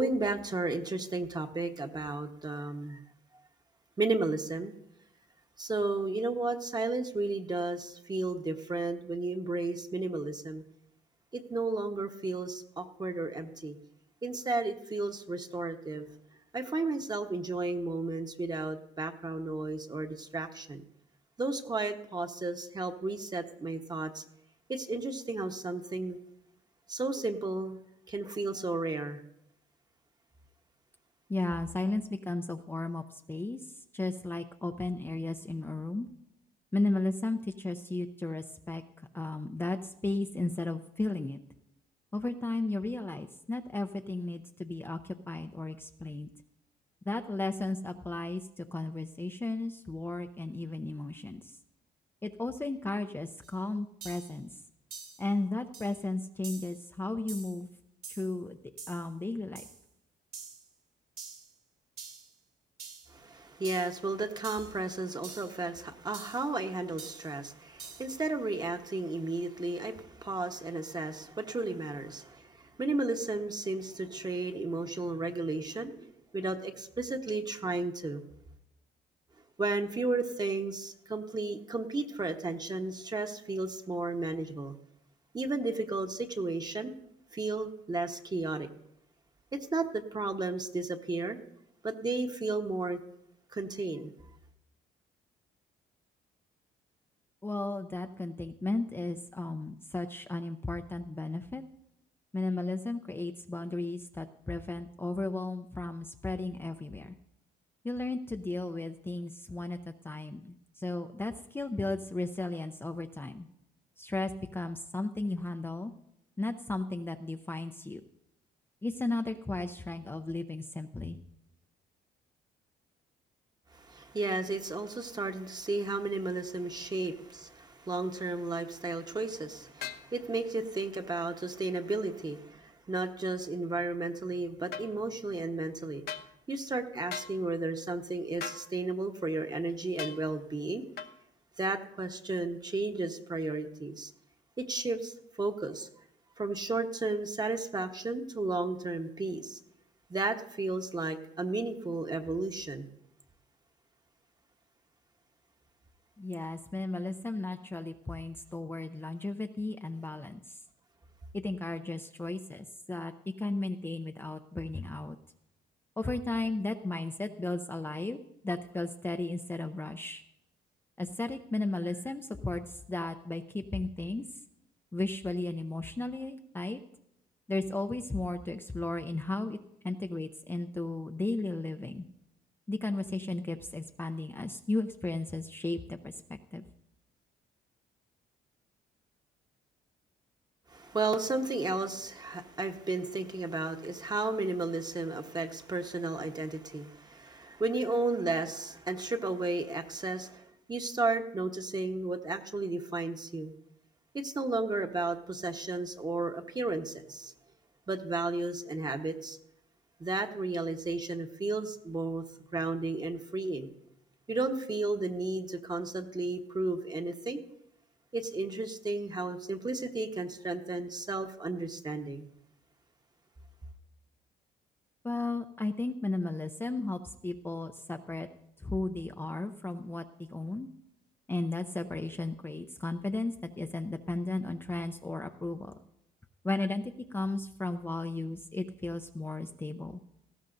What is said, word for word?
Going back to our interesting topic about um, minimalism. So, you know what? Silence really does feel different when you embrace minimalism. It no longer feels awkward or empty. Instead, it feels restorative. I find myself enjoying moments without background noise or distraction. Those quiet pauses help reset my thoughts. It's interesting how something so simple can feel so rare. Yeah, silence becomes a form of space, just like open areas in a room. Minimalism teaches you to respect um, that space instead of filling it. Over time, you realize not everything needs to be occupied or explained. That lesson applies to conversations, work, and even emotions. It also encourages calm presence, and that presence changes how you move through the, um, daily life. Yes, well, that calm presence also affects h- uh, how I handle stress. Instead of reacting immediately, I pause and assess what truly matters. Minimalism seems to train emotional regulation without explicitly trying to. When fewer things complete, compete for attention, stress feels more manageable. Even difficult situations feel less chaotic. It's not that problems disappear, but they feel more contained. Well, that contentment is um, such an important benefit. Minimalism creates boundaries that prevent overwhelm from spreading everywhere. You learn to deal with things one at a time. So that skill builds resilience over time. Stress becomes something you handle, not something that defines you. It's another quiet strength of living simply. Yes, it's also starting to see how minimalism shapes long term lifestyle choices. It makes you think about sustainability, not just environmentally, but emotionally and mentally. You start asking whether something is sustainable for your energy and well being. That question changes priorities. It shifts focus from short term satisfaction to long term peace. That feels like a meaningful evolution. Yes, minimalism naturally points toward longevity and balance. It encourages choices that you can maintain without burning out. Over time, that mindset builds a life that feels steady instead of rush. Aesthetic minimalism supports that by keeping things visually and emotionally light. There's always more to explore in how it integrates into daily living. The conversation keeps expanding as new experiences shape the perspective. Well, something else h- I've been thinking about is how minimalism affects personal identity. When you own less and strip away excess, you start noticing what actually defines you. It's no longer about possessions or appearances, but values and habits. That realization feels both grounding and freeing. You don't feel the need to constantly prove anything. It's interesting how simplicity can strengthen self understanding. Well, I think minimalism helps people separate who they are from what they own. And that separation creates confidence that isn't dependent on trends or approval. When identity comes from values, it feels more stable.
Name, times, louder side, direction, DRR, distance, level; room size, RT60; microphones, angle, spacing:
voice 1, 0.0-3.0 4.0-4.7 5.6-10.6 11.3-13.8 14.2-16.1 16.5-20.8 21.4-24.2 24.7-26.2 26.9-27.8 28.1-29.2 63.1-78.2 79.6-84.8 85.3-86.9 87.3-88.7 89.5-91.4 91.8-93.0 93.5-94.1 123.7-136.0 136.5-140.9 141.6-144.1 144.6-145.9 146.4-149.6 150.1-152.9 190.7-203.5 204.1-207.3 207.9-209.4 210.0-212.2 212.5-213.7 214.3-217.4 218.1-222.3, right 3 dB, 25° right, 6 dB, 1.2 m, -33 dB
voice 2, 31.3-33.6 33.9-36.1 36.7-38.8 39.1-41.4 42.1-46.3 47.1-51.6 52.2-54.5 55.2-57.7 58.1-58.6 58.9-59.6 97.4-101.6 102.3-107.1 107.8-109.8 110.0-113.5 114.0-115.9 116.4-118.0 118.8-121.2 156.2-160.6 161.3-163.1 163.4-165.2 166.0-168.2 168.4-170.2 171.0-174.3 174.9-176.8 177.5-179.6 179.8-182.1 182.7-186.6 225.0-228.3 228.6-230.0 230.3-230.7 231.3-235.7 236.4-240.0, left 2 dB, 15° left, 5 dB, 0.6 m, -35 dB
sound 1, 53.4-53.5 54.0-54.4 54.9-55.3 55.7-56.0 56.4-56.8 57.3-57.6 58.0-58.4 58.8-59.1 59.6-59.8 60.3-60.7 61.2-61.5 62.0-62.3 62.8-63.1 63.6-64.0 64.4-64.8 65.2-65.6 66.1-66.5 67.0-67.3 67.8-68.1, right 5 dB, 60° right, 2.9 m, -46 dB
sound 2, 129.8-130.1 134.7-134.9 136.1-136.3 137.1-137.3 138.4-138.7 140.0-140.2 141.0-141.1, left 7 dB, 70° left, 0.9 m, -38 dB
18.5 x 14.5 x 2.6 m, 0.80 s
cardioid pair, 90°, 17 cm